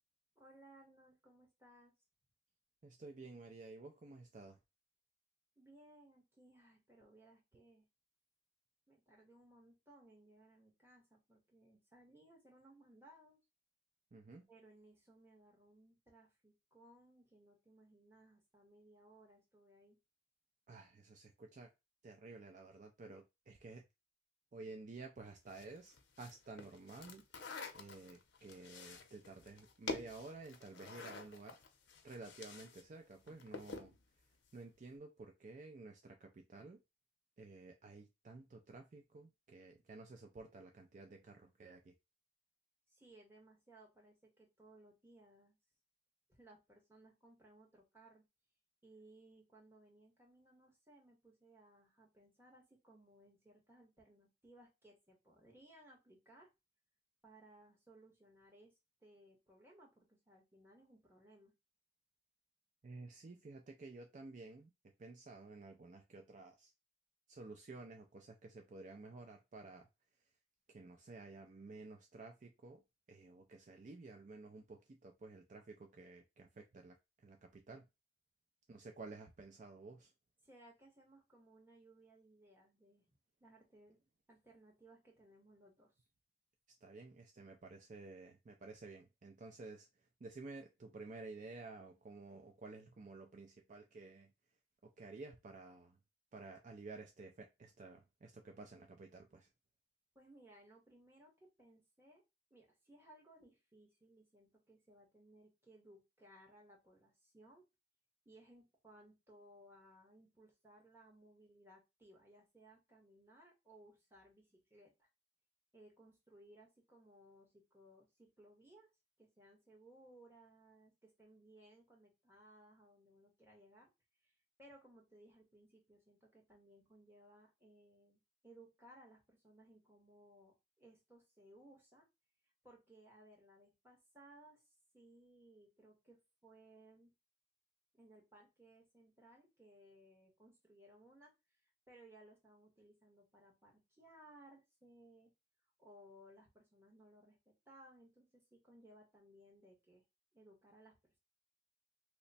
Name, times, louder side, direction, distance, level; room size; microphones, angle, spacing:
voice 1, 0.4-1.9 5.6-7.8 8.9-13.4 14.5-20.0 42.9-45.6 46.3-48.2 48.8-56.5 57.2-58.7 59.0-61.6 80.4-83.0 83.4-84.0 84.3-85.9 100.1-102.2 102.5-107.6 108.2-115.1 115.7-118.9 119.2-123.9 124.2-124.3 124.6-132.1 132.6-134.6 134.9-137.1 137.9-141.3 141.9-145.3 145.8-150.0 150.3-151.0, right 1 dB, 15° right, 1.2 m, -63 dB
voice 2, 2.8-4.6 14.1-14.5 20.7-21.7 22.0-23.8 24.5-31.6 32.0-34.2 34.5-36.8 37.4-42.0 62.8-64.7 65.0-66.7 67.3-69.9 70.7-72.8 73.1-77.9 78.7-80.1 86.8-94.3 94.8-96.0 96.3-99.5, right 3 dB, 45° right, 0.4 m, -53 dB
sound 1, 25.5-32.8 33.1-34.0, left 4 dB, 85° left, 0.6 m, -49 dB
3.0 x 2.1 x 4.0 m
head